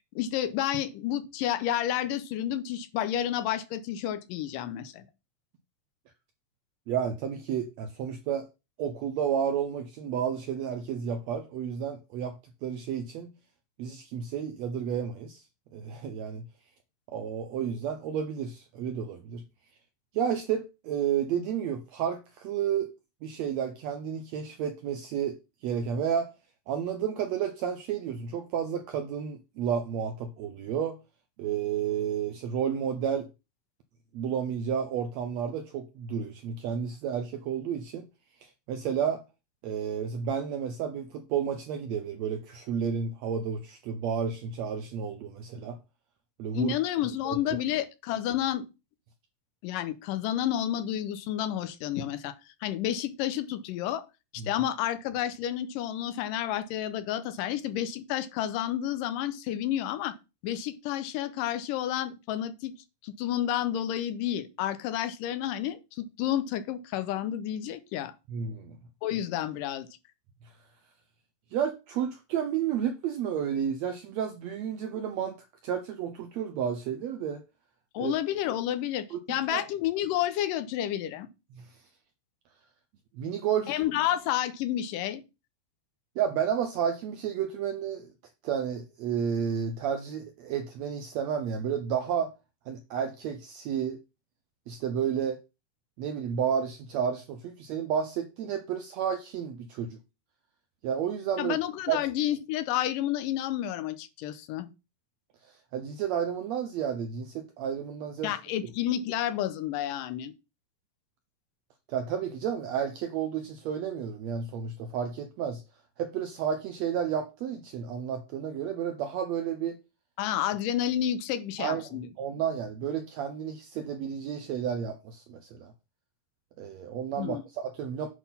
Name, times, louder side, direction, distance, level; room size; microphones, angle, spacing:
voice 1, 0.2-5.1 46.5-48.6 49.6-52.3 52.6-54.0 54.3-60.2 60.4-62.7 63.0-68.1 69.0-69.9 77.9-81.3 83.7-85.2 101.4-104.7 108.2-110.3 120.2-122.1 127.2-127.4, left 11 dB, 90° left, 2.3 m, -30 dB
voice 2, 6.9-8.5 8.8-12.3 12.6-13.3 13.8-15.4 15.7-16.4 17.1-19.4 20.1-22.9 23.2-26.3 26.7-31.0 31.4-33.3 34.1-38.1 38.4-39.2 39.6-45.8 46.4-46.7 47.2-47.4 54.4-54.5 68.3-68.8 71.5-75.4 75.6-77.4 78.0-78.1 79.1-79.2 79.5-79.7 83.2-83.8 86.2-88.1 88.4-92.3 92.7-94.0 94.7-95.4 96.0-100.0 100.8-101.6 101.9-102.1 105.7-108.3 111.9-115.6 116.0-119.8 121.6-121.9 122.2-125.7 126.6-128.1, right 8 dB, 80° right, 1.5 m, -31 dB
8.5 x 3.9 x 5.5 m
omnidirectional pair, 3.9 m